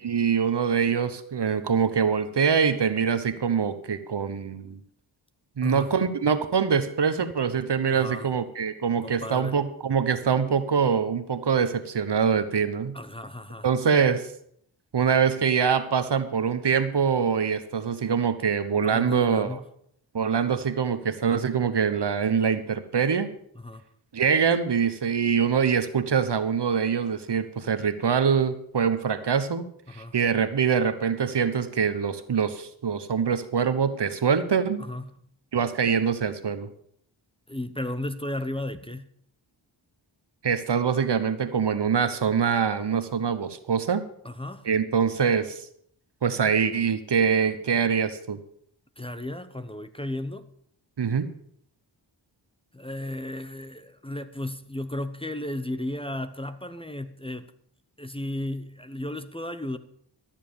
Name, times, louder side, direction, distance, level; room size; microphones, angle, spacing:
voice 1, 0.0-4.8 5.6-13.0 13.6-14.3 14.9-19.6 20.1-23.3 24.1-29.7 29.9-34.8 35.5-36.7 40.4-44.0 44.6-45.7 46.2-48.4 51.0-51.3, right 6 dB, 60° right, 1.1 m, -24 dB
voice 2, 5.6-5.9 7.9-8.3 9.0-9.5 12.9-13.7 18.8-19.7 23.5-23.8 29.9-30.1 34.8-35.2 37.5-39.1 44.2-44.7 49.0-50.4 52.7-57.5 58.0-59.8, left 1 dB, 10° left, 0.9 m, -34 dB
13.0 x 7.4 x 7.0 m
cardioid pair, 55°, 47 cm